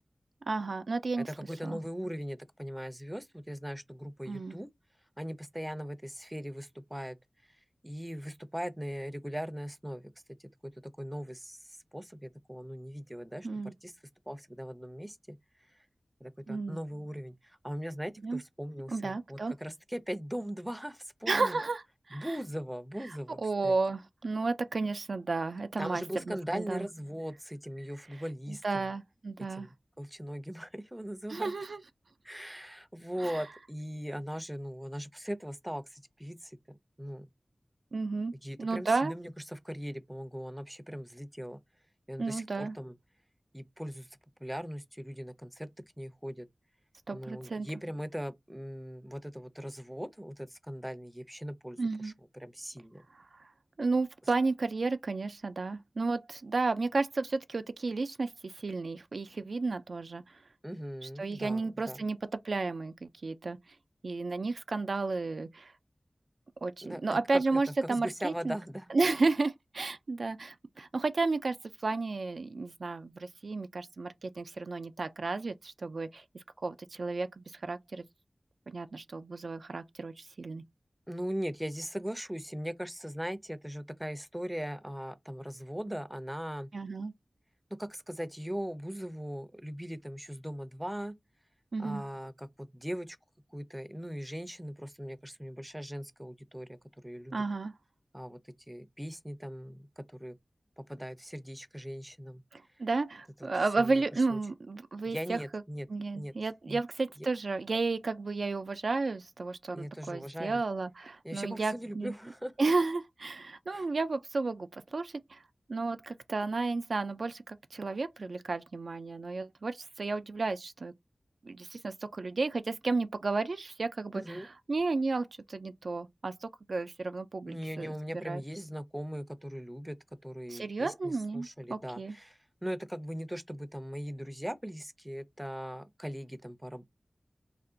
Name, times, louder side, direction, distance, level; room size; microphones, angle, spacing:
voice 1, 0.5-1.3 1.6-1.8 4.3-4.6 13.4-13.7 16.5-16.8 18.2-18.4 18.9-19.5 21.3-21.8 22.1-22.3 23.4-26.9 28.5-29.7 31.3-31.8 33.2-33.4 37.9-38.3 38.6-39.1 42.2-42.8 47.1-47.7 51.8-52.1 53.1-53.5 53.8-60.4 61.0-62.2 62.4-63.6 64.0-65.7 66.6-68.6 68.9-71.6 71.8-78.0 78.7-80.6 86.7-87.1 91.7-92.0 97.3-97.7 102.5-105.6 105.9-112.1 112.6-115.4 115.7-120.9 121.4-127.9 128.2-128.4 130.5-132.1, right 3 dB, 80° right, 0.3 m, -32 dB
voice 2, 1.2-4.7 5.2-7.2 7.8-10.1 10.6-13.5 13.8-13.9 14.3-15.4 15.7-15.9 16.2-21.6 22.1-23.8 25.8-28.9 29.5-31.5 32.2-37.3 38.4-41.6 42.1-42.9 43.5-45.7 46.0-46.5 47.1-53.0 60.6-62.0 66.8-67.0 67.3-68.9 81.1-86.7 87.8-91.1 91.8-93.2 93.5-96.8 97.0-97.4 98.1-100.4 100.8-102.4 103.5-104.0 104.3-104.4 105.0-105.9 106.1-106.3 106.7-106.8 107.2-107.3 109.7-110.6 111.2-112.7 113.7-113.9 124.1-124.5 127.5-130.0 130.2-136.9, equal, 5° right, 0.4 m, -40 dB
2.4 x 2.1 x 3.6 m
wide cardioid pair, 75°, 0 cm